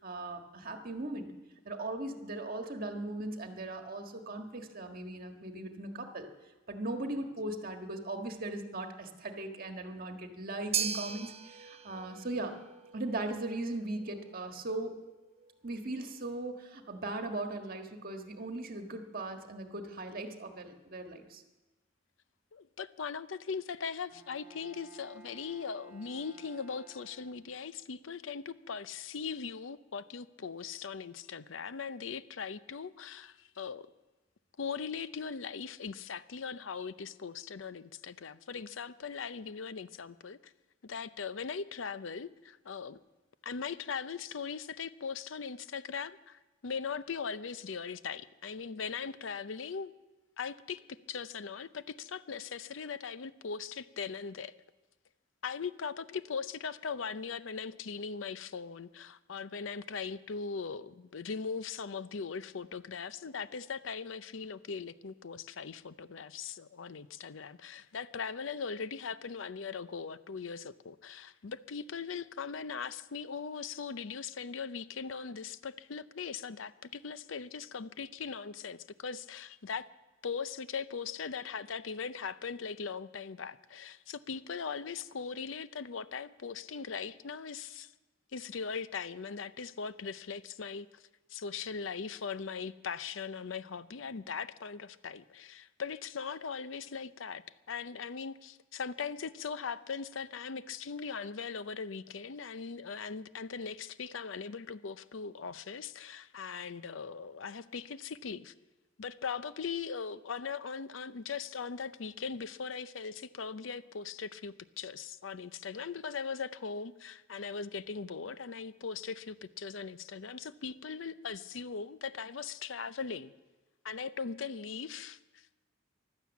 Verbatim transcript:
uh, happy moment. There are always there are also dull moments, and there are also conflicts, uh, maybe in a, maybe between a couple. But nobody would post that because obviously that is not aesthetic and that would not get likes and comments. Uh, so yeah, I think that is the reason we get uh, so we feel so uh, bad about our lives because we only see the good parts and the good highlights of their, their lives. But one of the things that I have, I think, is a very uh, mean thing about social media is people tend to perceive you what you post on Instagram, and they try to uh, correlate your life exactly on how it is posted on Instagram. For example, I'll give you an example that uh, when I travel, uh, and my travel stories that I post on Instagram may not be always real time. I mean, when I'm traveling, I take pictures and all, but it's not necessary that I will post it then and there. I will probably post it after one year when I'm cleaning my phone or when I'm trying to remove some of the old photographs. And that is the time I feel, okay, let me post five photographs on Instagram. That travel has already happened one year ago or two years ago. But people will come and ask me, oh, so did you spend your weekend on this particular place or that particular space, which is completely nonsense because that post which I posted that had that event happened like long time back. So people always correlate that what I'm posting right now is is real time, and that is what reflects my social life or my passion or my hobby at that point of time. But it's not always like that. And I mean, sometimes it so happens that I'm extremely unwell over a weekend, and uh, and and the next week I'm unable to go to office, and uh, I have taken sick leave. But probably uh, on a on on just on that weekend before I fell sick, probably I posted few pictures on Instagram because I was at home and I was getting bored, and I posted few pictures on Instagram. So people will assume that I was traveling and I took the leave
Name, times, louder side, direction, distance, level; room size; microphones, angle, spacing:
voice 1, 0.0-1.3 1.6-6.3 6.7-12.5 12.9-15.0 15.6-21.4, right 2 dB, 50° right, 1.6 m, -38 dB
sound 1, 10.7-19.1, right 7 dB, 35° right, 0.6 m, -42 dB
voice 2, 22.5-33.9 34.6-40.5 40.8-43.0 43.4-49.9 50.4-54.6 55.4-79.9 80.2-87.9 88.3-90.9 91.3-108.5 109.0-123.3 123.8-125.6, left 5 dB, 90° left, 0.6 m, -40 dB
Bowed string instrument, 24.1-27.8, right 4 dB, 5° right, 2.8 m, -55 dB
15.5 x 12.0 x 7.2 m
head